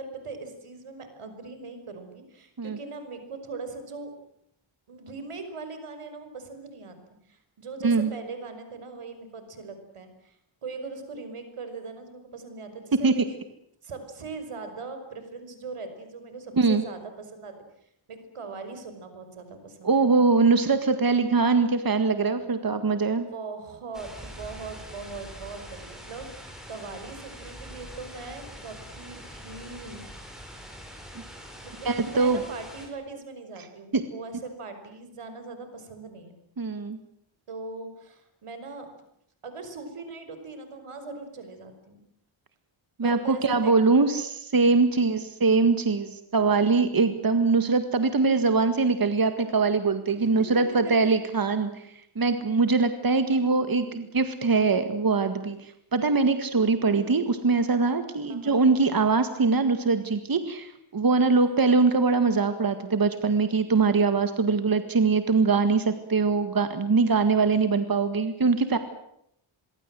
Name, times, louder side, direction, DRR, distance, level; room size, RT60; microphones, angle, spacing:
voice 1, 0.0-4.1 4.9-7.0 7.3-13.4 13.8-17.5 18.1-20.1 22.4-22.5 23.3-30.0 31.6-36.3 37.5-38.9 39.4-42.0 43.0-44.1 44.7-45.1 50.1-50.9 58.3-58.6 61.3-61.6, right 3 dB, 90° right, 8 dB, 5.5 m, -40 dB
voice 2, 19.8-23.3 31.8-32.4 33.9-34.0 36.6-37.0 43.0-68.8, right 4 dB, 45° right, 9 dB, 2.0 m, -22 dB
sound 1, 23.9-32.9, equal, ahead, 7.8 m, -44 dB
26.5 x 22.5 x 7.8 m, 0.76 s
wide cardioid pair, 115°, 50 cm